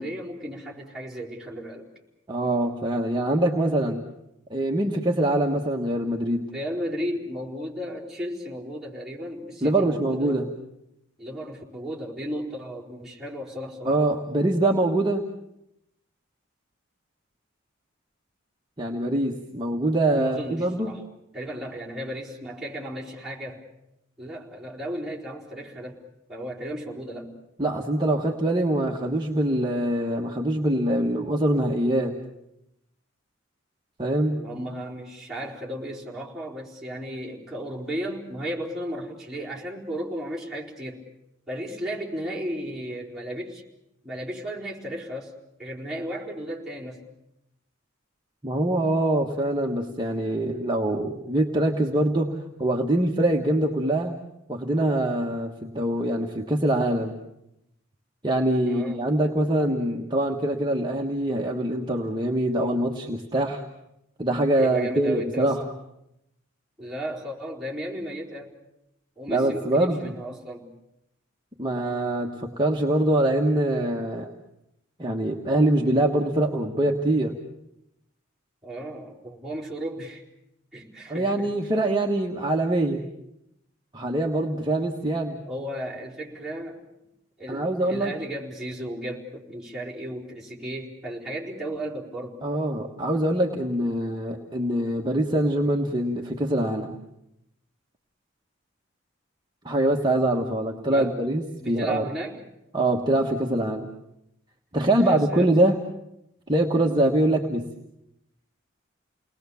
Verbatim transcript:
هي ممكن يحدد حاجة زي دي، خلي بالك. اه فعلا، يعني عندك مثلا آه، مين في كاس العالم مثلا غير مدريد؟ ريال مدريد موجودة، تشيلسي موجودة تقريبا، السيتي ليفر مش موجودة. موجوده. الليفر مش موجودة، ودي نقطة مش حلوة بصراحة صراحة. اه باريس بقى موجوده، يعني باريس ما موجوده في أظنش برضو. صراحة، تقريبا لا، يعني هي باريس ما كده كده ما عملتش حاجة. لا لا، ده أول نهائي اتلعب في تاريخها ده، فهو تقريبا مش موجودة لا. لا اصل انت لو خدت بالي ما خدوش بال ما خدوش بال وصلوا نهائيات، فاهم. هم مش عارف خدوها بإيه الصراحة، بس يعني كأوروبيا، ما هي برشلونة ما راحتش ليه؟ عشان في أوروبا ما عملش حاجات كتير. باريس لعبت نهائي، ما لعبتش ما لعبتش ولا نهائي في تاريخها بس، غير نهائي واحد وده التاني مثلا. ما هو اه فعلا، بس يعني لو جيت تركز برضو، هو واخدين الفرق الجامده كلها، واخدينها في الدو يعني في كاس العالم. يعني اه عندك مثلا طبعا كده كده الاهلي هيقابل انتر ميامي، ده اول ماتش مفتاح، فده هيبقى حاجه جامد تقلق أوي ده أصلا. بصراحه. لا خلاص، ده ميامي ميتة، لا وميسي بس ممكن يمشي برضه منها أصلا. ما تفكرش برضه على ان يعني الاهلي مش بيلعب برضه فرق اوروبيه كتير، اه وهو مش أوروبي. يعني فرق يعني عالميه، وحاليا برضه فيها ميسي يعني. هو الفكرة، انا ال- عاوز اقول الأهلي لك، جاب زيزو وجاب بن شرقي وتريزيجيه، فالحاجات دي تقوي قلبك برضه. اه عاوز اقول لك ان ان باريس سان جيرمان في في كاس العالم. حاجه بس عايز اعرفها لك، طلعت ب- باريس فيها بتلعب اه. هناك. اه بتلعب في كاس العالم. تخيل يا بعد كل ساتر. ده تلاقي الكره الذهبيه يقول لك ميسي.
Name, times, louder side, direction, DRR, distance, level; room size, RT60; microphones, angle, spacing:
voice 1, 0.0-1.9 6.5-10.4 11.2-14.1 20.1-21.0 21.3-23.6 24.2-25.9 26.3-27.3 34.3-41.0 41.5-43.6 44.0-45.3 45.6-47.0 58.7-59.0 64.6-65.5 66.8-68.5 69.2-70.7 78.6-80.2 80.7-81.5 85.4-86.8 87.4-92.4 100.8-101.2 101.6-102.4 105.0-105.5, equal, ahead, -6 dB, 4.3 m, -34 dB
voice 2, 2.3-4.0 4.5-6.4 9.6-10.5 13.8-15.2 18.8-20.9 27.6-32.1 34.0-34.4 48.4-54.2 54.5-57.2 58.2-63.6 64.2-65.7 69.3-70.1 71.6-74.3 75.0-77.4 81.1-83.0 83.9-85.4 87.5-88.1 92.4-97.0 99.6-102.1 102.7-103.9 104.7-105.8 106.5-107.6, right 1 dB, 20° right, 0 dB, 1.3 m, -24 dB
30.0 x 20.0 x 7.1 m, 0.84 s
head